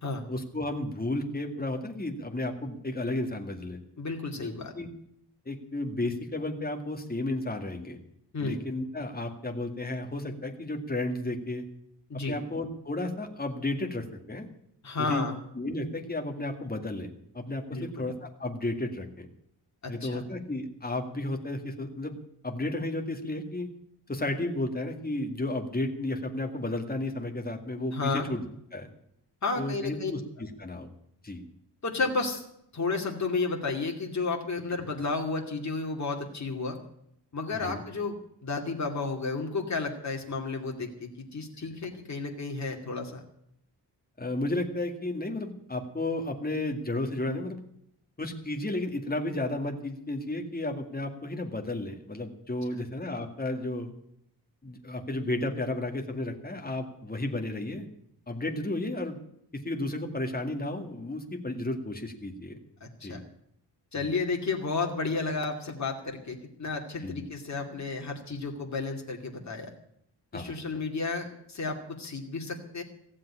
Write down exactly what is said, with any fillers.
हाँ, उसको हम भूल के पूरा होता है ना कि अपने आप को एक अलग इंसान बदल लें। बिल्कुल सही बात। क्योंकि एक बेसिक लेवल पे आप वो सेम इंसान रहेंगे। हुँ, लेकिन ना आप क्या बोलते हैं, हो सकता है कि जो ट्रेंड्स देख के अपने आप जी। को थोड़ा-सा अपडेटेड रख सकते हैं। मुझे ये हाँ, नहीं लगता है कि आप अपने आप को बदल लें, अपने आप को सिर्फ़ बिल्कुल। थोड़ा-सा अपडेटेड रखें। नहीं तो अच्छा, होता है कि आप भी होता है कि स मतलब अपडेट रखने की ज़रूरत इसलिए है कि सोसाइटी बोलता है ना कि जो अपडेट या फिर अपने आप को बदलता नहीं समय के साथ में, वो पीछे हाँ। छूट सकता है। हाँ, तो कहीं न कहीं कहीं उस चीज़ का ना हो। जी। तो अच्छा बस थोड़े शब्दों में ये बताइए कि जो आपके अंदर बदलाव हुआ, चीज़ें हुई वो बहुत अच्छी हुआ। मगर जी। आपके जो दादी-बाबा हो गए, उनको क्या लगता है इस मामले को देख के कि चीज़ ठीक है कि कहीं न कहीं है थोड़ा-सा? अ, मुझे लगता है कि नहीं, मतलब आपको अपने जड़ों से जुड़ा नहीं, मतलब कुछ कीजिए लेकिन इतना भी ज़्यादा मत कीजिए कि आप अपने आप को ही ना बदल लें। मतलब जो अच्छा, जैसे ना आपका जो ज आपका जो बेटा प्यारा बना के सबने रखा है, आप वही बने रहिए। अपडेट ज़रूर होइए और किसी को दूसरे को परेशानी ना हो, वो उसकी प ज़रूर कोशिश कीजिए। जी। अच्छा। हुँ, चलिए देखिए बहुत बढ़िया लगा आपसे बात करके, कितना अच्छे हुँ। तरीके से आपने हर चीज़ों को बैलेंस करके बताया कि हाँ, हाँ। सोशल मीडिया से आप कुछ सीख भी सकते हैं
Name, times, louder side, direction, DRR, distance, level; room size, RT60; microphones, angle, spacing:
voice 1, 0.3-3.8 4.4-4.5 4.7-4.9 5.5-8.0 8.4-11.6 12.3-14.5 15.0-15.3 15.6-19.3 19.9-23.7 24.1-28.4 28.7-28.9 29.6-30.9 31.2-31.4 37.6-37.8 44.2-47.6 48.2-53.9 54.6-57.9 58.3-59.2 59.5-62.6 63.0-63.2 63.9-64.1 67.0-67.3 70.3-70.6, left 2 dB, 20° left, 4 dB, 2.1 m, -33 dB
voice 2, 4.0-4.7 8.3-8.6 12.1-12.4 14.8-15.3 17.7-18.1 19.8-20.2 27.9-28.3 29.4-30.1 31.8-32.4 32.7-36.8 37.3-43.2 62.8-63.2 63.9-69.7 70.3-72.8, left 3 dB, 45° left, 1 dB, 2.5 m, -32 dB
16.0 x 7.5 x 10.0 m, 0.72 s
wide cardioid pair, 125°, 40 cm